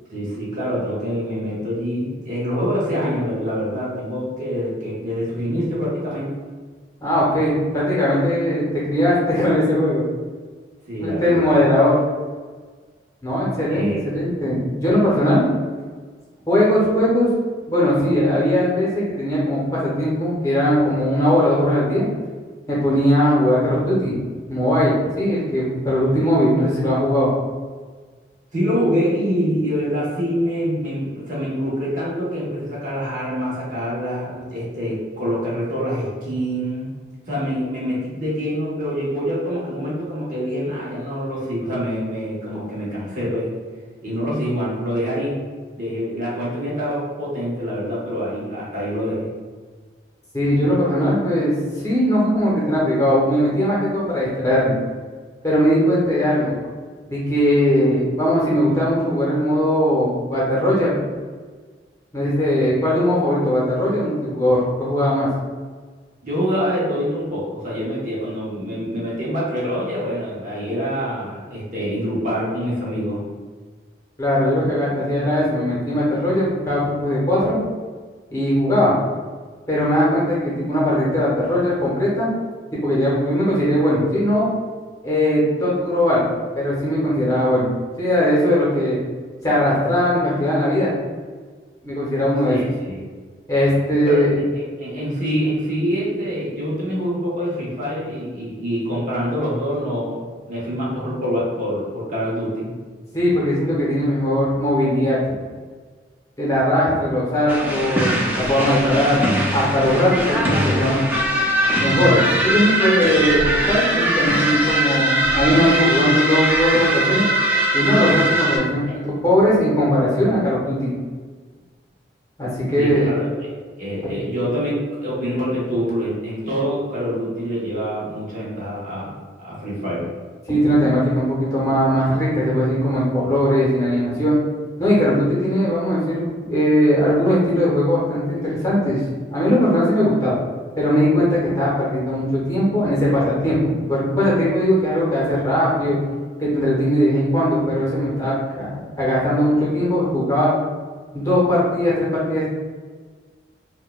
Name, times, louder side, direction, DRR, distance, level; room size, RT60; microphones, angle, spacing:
voice 1, 0.1-6.3 10.9-11.5 13.7-14.2 28.5-36.9 37.3-43.5 44.0-45.4 45.8-49.3 66.2-73.2 92.5-93.0 94.0-94.2 94.5-102.7 109.9-110.0 118.9-119.0 122.8-123.5 123.8-129.1 129.4-130.1, equal, 45° right, -6 dB, 1.0 m, -25 dB
voice 2, 7.0-10.0 11.0-12.0 13.2-15.4 16.5-17.3 17.7-22.1 22.7-24.2 24.5-27.3 50.3-51.5 51.8-54.8 55.4-56.5 57.1-61.0 62.1-65.3 74.2-77.6 78.3-79.0 79.7-82.3 82.8-84.5 85.0-86.3 86.5-87.7 88.0-89.0 89.4-90.9 91.8-92.6 93.5-94.4 103.1-105.2 106.4-111.0 111.8-117.3 117.7-120.9 122.4-123.1 130.5-134.4 134.8-139.0 139.3-140.4 140.8-146.0 146.4-150.5 151.1-152.5, equal, 20° left, -7 dB, 0.9 m, -19 dB
sound 1, 107.5-118.6, right 1 dB, 10° right, 0.4 m, -21 dB
4.4 x 2.3 x 2.2 m, 1.5 s
head